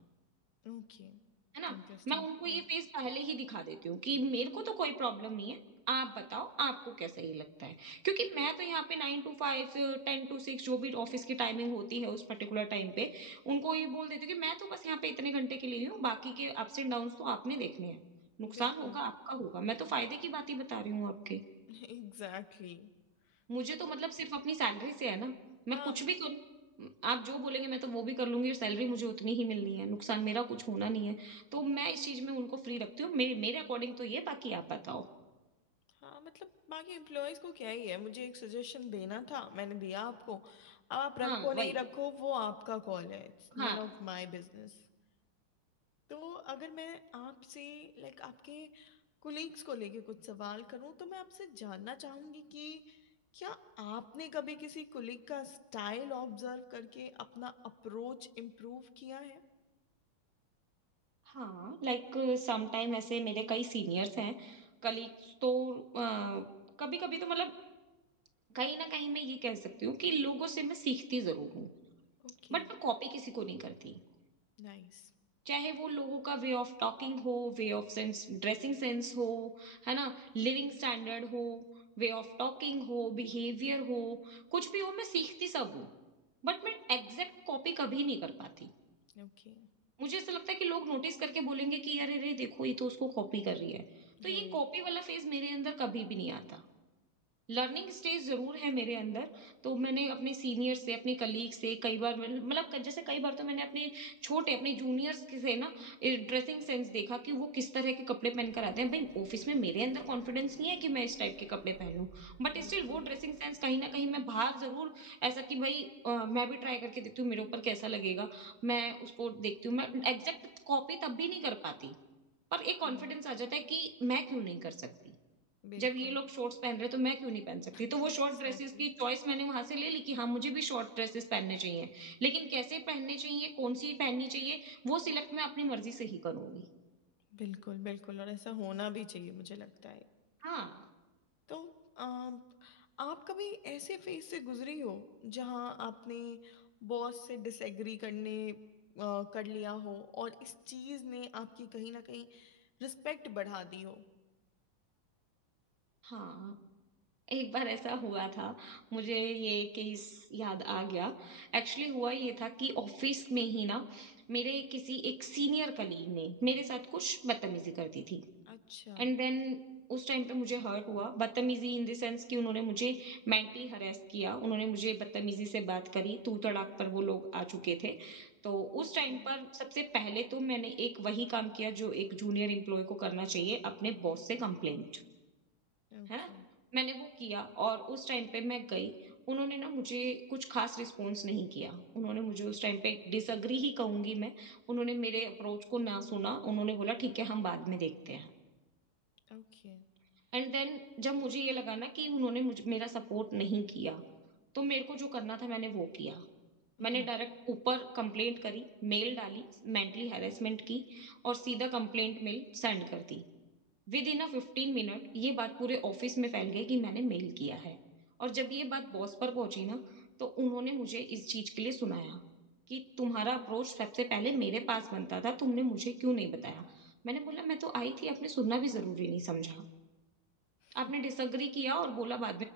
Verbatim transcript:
Okay, है ना? मैं इंटरेस्टिंग। उनको ये फेस पहले ही दिखा देती हूँ कि मेरे को तो कोई प्रॉब्लम नहीं है, आप बताओ आपको क्या सही लगता है? क्योंकि मैं तो यहाँ पे nine two five ten to six जो भी ऑफिस की टाइमिंग होती है उस पर्टिकुलर टाइम पे, उनको ये बोल देती हूँ कि मैं तो बस यहाँ पे इतने घंटे के लिए ही हूँ, बाकी के अप्स एंड डाउन्स तो आपने देखने हैं। नुकसान बिल्कुल। होगा आपका होगा, मैं तो फ़ायदे की बात ही बता रही हूँ आपके। एग्ज़ैक्टली। मुझे तो मतलब सिर्फ़ अपनी सैलरी से है ना, मैं हाँ, कुछ भी करूँ उम, आप जो बोलेंगे मैं तो वो भी कर लूँगी और सैलरी मुझे उतनी ही मिलनी है, नुकसान मेरा कुछ होना नहीं है। तो मैं इस चीज़ में उनको फ्री रखती हूँ, मेरे मेरे अकॉर्डिंग तो ये, बाकी आप बताओ। हाँ, मतलब बाकी एम्प्लॉइज़ को क्या ही है, मुझे एक सजेशन देना था, मैंने दिया आपको। अब आप हाँ, रखो नहीं वही। रखो वो आपका कॉल है, इट्स नॉन हाँ, ऑफ माय बिज़नेस। तो अगर मैं आपसे लाइक आपके कोलीग्स को लेके कुछ सवाल करूं तो मैं आपसे जानना चाहूंगी कि क्या आपने कभी किसी कोलीग का स्टाइल ऑब्जर्व करके अपना अप्रोच इम्प्रूव किया है? हाँ, लाइक सम टाइम ऐसे मेरे कई सीनियर्स हैं, कलीग्स तो अ, कभी-कभी तो मतलब कहीं न कहीं मैं ये कह सकती हूँ कि लोगों से मैं सीखती ज़रूर हूँ, ओके। बट मैं कॉपी किसी को नहीं करती। नाइस। चाहे वो लोगों का वे ऑफ टॉकिंग हो, way of sense dressing sense हो, है ना? लिविंग स्टैंडर्ड हो, वे ऑफ टॉकिंग हो, बिहेवियर हो, कुछ भी हो मैं सीखती सब हूँ। बट मैं एग्ज़ैक्ट कॉपी कभी नहीं कर पाती। ओके। मुझे ऐसा लगता है कि लोग नोटिस करके बोलेंगे कि अरे रे देखो ये तो उसको कॉपी कर रही है। तो ये राइट। कॉपी वाला फेज़ मेरे अंदर कभी भी नहीं आता। लर्निंग स्टेज ज़रूर है मेरे अंदर, तो मैंने अपने सीनियर से, अपने कलीग से कई बार मैंने मतलब क जैसे कई बार तो मैंने अपने छोटे अपने जूनियर्स के से ना ए, ड्रेसिंग सेंस देखा कि वो किस तरह के कपड़े पहन कर आते हैं। भई ऑफिस में मेरे अंदर कॉन्फिडेंस नहीं है कि मैं इस टाइप के कपड़े पहन लूँ, बट स्टिल वो बिल्कुल। ड्रेसिंग सेंस कहीं न कहीं मैं बाहर ज़रूर ऐसा कि भई अ, मैं भी ट्राई करके देखती हूँ मेरे ऊपर कैसा लगेगा, मैं उसको देखती हूँ। मैं एग्ज़ैक्ट कॉपी तब भी नहीं कर पाती, पर एक राइट। कॉन्फिडेंस आ जाता है कि मैं क्यों नहीं कर सकती? जब ये बिल्कुल। लोग शॉर्ट्स पहन रहे हैं तो मैं क्यों नहीं पहन सकती? तो वो शॉर्ट ड्रेसेस एग्जैक्टली। की चॉइस मैंने वहाँ से ले ली कि हाँ, मुझे भी शॉर्ट ड्रेसेस पहनने चाहिए। लेकिन कैसे पहनने चाहिए, कौन-सी पहननी चाहिए, वो सिलेक्ट मैं अपनी मर्ज़ी से ही करूँगी। बिल्कुल बिल्कुल, और ऐसा होना भी चाहिए मुझे लगता है। हाँ, तो आप आप कभी ऐसे फेज से गुजरी हो जहां आपने बॉस से डिसएग्री करने अ, कर लिया हो और इस चीज ने आपकी कहीं ना कहीं रिस्पेक्ट बढ़ा दी हो? हाँ। एक बार ऐसा हुआ था, मुझे ये केस याद आ गया। एक्चुअली हुआ ये था कि ऑफ़िस में ही ना मेरे किसी एक सीनियर कलीग ने मेरे साथ कुछ बदतमीज़ी कर दी थी। अच्छा। एंड देन उस टाइम पे मुझे हर्ट हुआ, बदतमीज़ी इन द सेंस कि उन्होंने मुझे मेंटली हैरेस किया, उन्होंने मुझे बदतमीज़ी से बात करी, तू-तड़ाक पर वो लोग आ चुके थे। तो उस टाइम ओके। पर सबसे पहले तो मैंने एक वही काम किया जो एक जूनियर एम्प्लॉयी को करना चाहिए, अपने बॉस से कंप्लेंट, है ना? ओके। मैंने वो किया और उस टाइम पे मैं गई, उन्होंने ना मुझे कुछ ख़ास रिस्पॉन्स नहीं किया। उन्होंने मुझे उस टाइम पे डिसएग्री ही कहूँगी मैं, उन्होंने मेरे अप्रोच को ना सुना, उन्होंने बोला ठीक है हम बाद में देखते हैं। ओके। एंड देन जब मुझे ये लगा ना कि उन्होंने मुझ मेरा सपोर्ट नहीं किया, तो मेरे को जो करना था मैंने वो किया। मैंने हम्म। डायरेक्ट ऊपर कंप्लेंट करी, मेल डाली, मेंटली हैरेसमेंट की और सीधा कंप्लेंट मेल सेंड कर दी। With in a fifteen minute ये बात पूरे ऑफिस में फैल गई कि मैंने मेल किया है। और जब ये बात बॉस पर पहुंची ना, तो उन्होंने मुझे इस चीज के लिए सुनाया कि तुम्हारा अप्रोच सबसे पहले मेरे पास बनता था, तुमने मुझे क्यों नहीं बताया? मैंने बोला मैं तो आई थी, आपने सुनना भी जरूरी नहीं समझा, आपने डिसएग्री किया और बोला बाद में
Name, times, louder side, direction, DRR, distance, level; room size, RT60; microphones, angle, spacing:
voice 1, 0.6-1.2 1.7-2.7 18.4-19.0 21.7-22.9 23.7-24.0 25.7-26.0 36.0-44.8 46.1-59.4 72.2-72.7 74.6-75.1 89.2-89.7 94.2-94.6 112.5-113.1 122.8-123.1 125.6-126.2 127.7-127.8 128.4-128.9 137.3-140.0 141.5-148.6 149.0-154.0 168.5-169.1 178.8-179.3 185.9-186.5 199.3-199.8 206.8-207.1 230.6-230.8, left 9 dB, 85° left, 10 dB, 2.0 m, -43 dB
voice 2, 2.1-5.6 5.9-18.0 18.4-21.4 23.5-25.3 25.7-26.4 26.8-35.1 41.2-41.7 43.5-43.8 61.3-66.5 66.8-67.6 68.5-71.7 72.5-74.0 75.5-81.6 82.0-85.9 86.4-88.7 90.0-93.8 94.2-96.6 97.5-120.4 120.7-122.0 122.5-125.1 125.8-136.6 140.4-140.8 156.0-156.5 157.3-168.2 169.0-169.6 169.9-185.0 186.1-186.3 186.7-198.3 200.3-204.0 204.5-206.2 206.8-213.2 213.9-217.8 218.2-219.8 220.2-222.2 222.7-229.6 230.7-232.4, right 4 dB, 50° right, 9 dB, 1.4 m, -36 dB
sound 1, 108.4-114.1, right 3 dB, 85° right, 8.0 m, -56 dB
28.0 x 28.0 x 5.2 m, 1.1 s
omnidirectional pair, 2.3 m